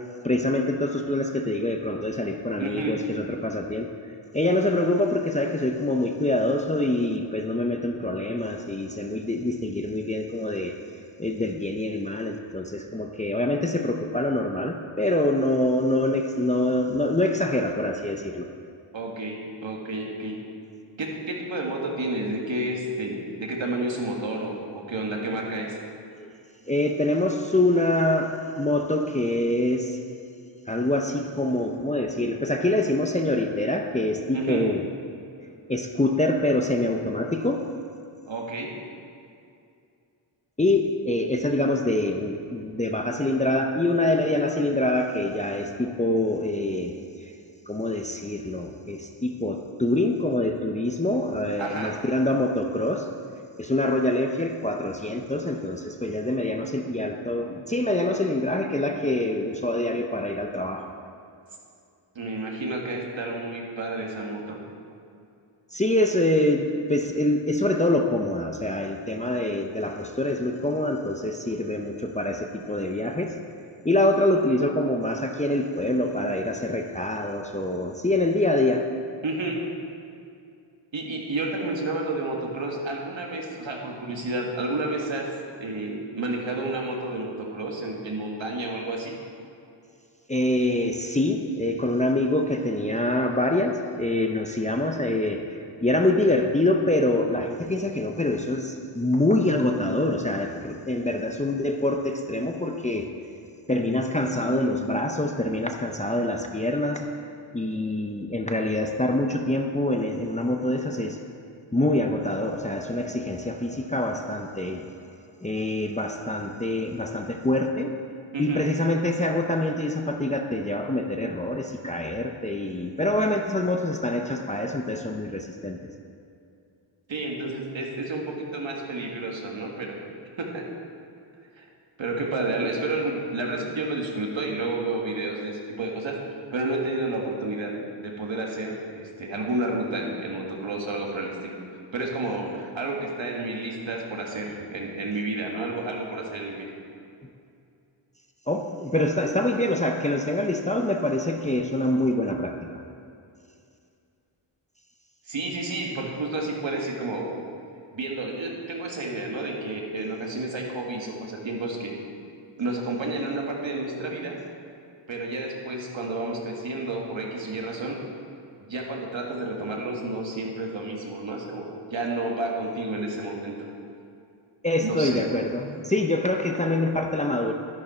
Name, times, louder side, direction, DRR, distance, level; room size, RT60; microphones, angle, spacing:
voice 1, 0.2-3.9 4.3-10.7 11.2-18.5 26.2-26.3 26.6-30.0 30.7-34.8 35.7-37.6 40.6-46.9 47.7-53.1 53.6-60.9 65.7-73.3 73.8-78.8 90.3-103.1 103.7-107.1 107.5-111.2 111.7-114.9 115.4-117.9 118.4-125.8 148.5-152.8 174.6-177.5, left 1 dB, 15° left, 3 dB, 0.6 m, -25 dB
voice 2, 2.6-3.0 18.9-20.4 21.0-25.7 34.3-34.6 38.3-38.7 51.6-51.9 62.2-64.6 79.2-79.6 80.9-85.3 85.6-89.2 118.3-118.6 127.1-130.1 130.4-130.6 131.6-131.7 132.0-136.1 136.5-137.7 138.0-141.6 141.9-146.7 155.3-157.3 157.9-162.0 162.6-164.4 165.1-168.0 168.6-173.6 174.8-175.2, right 2 dB, 65° right, 0 dB, 1.8 m, -30 dB
12.5 x 10.5 x 4.3 m, 2.4 s
wide cardioid pair, 120°, 49 cm